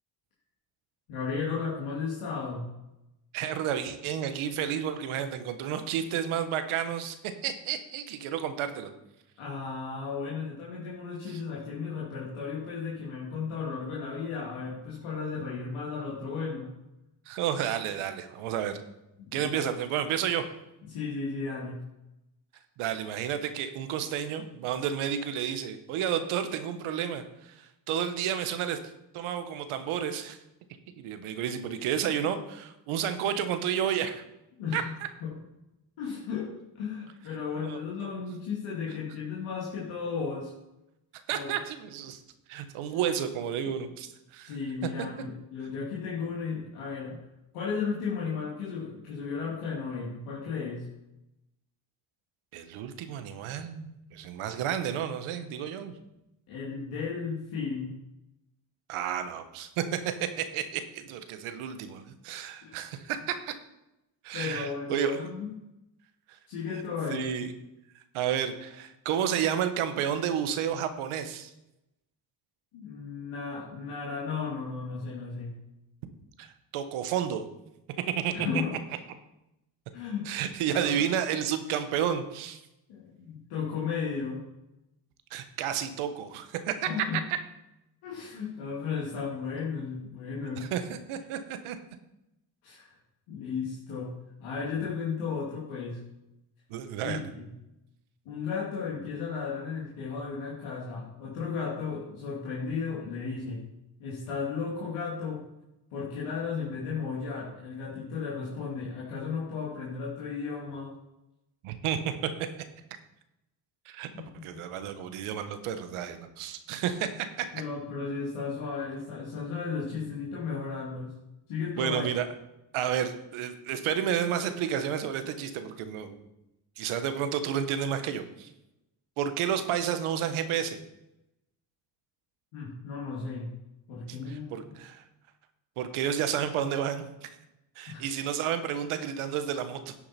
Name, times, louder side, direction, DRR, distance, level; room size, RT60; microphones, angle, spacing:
voice 1, 1.1-2.7 9.4-16.7 19.2-19.6 20.9-21.8 34.6-35.4 36.0-40.5 41.3-41.6 43.6-43.7 44.4-47.2 47.5-50.9 56.5-57.9 62.6-62.7 64.3-65.5 66.5-67.3 72.7-75.6 78.3-78.8 79.9-80.3 80.7-80.9 82.9-84.5 86.8-87.3 88.0-90.7 92.6-92.9 93.3-94.1 94.4-96.0 97.0-97.5 98.3-103.6 104.0-105.4 105.9-110.9 114.1-114.2 114.5-114.6 117.5-121.1 121.5-122.0 132.5-133.5 133.9-134.9 137.9-138.0, left 5 dB, 85° left, -6 dB, 2.4 m, -34 dB
voice 2, 3.3-7.2 7.4-8.9 11.3-11.4 17.3-18.8 19.3-20.4 22.8-28.8 29.1-30.4 31.0-34.2 34.7-34.8 37.6-38.1 41.1-42.2 42.5-44.6 44.8-44.9 52.5-55.9 58.9-63.5 64.2-65.3 66.3-66.4 67.1-67.5 68.1-71.5 76.4-76.5 76.7-77.5 78.1-78.3 80.2-82.6 85.3-86.9 90.6-91.8 96.7-97.2 111.6-112.3 113.9-117.5 121.8-122.3 122.7-126.2 126.8-128.5 129.2-130.8 134.1-135.0 135.8-137.3 137.8-139.9, right 9 dB, 85° right, 9 dB, 1.2 m, -31 dB
11.5 x 8.6 x 4.3 m, 0.91 s
supercardioid pair, 55°, 49 cm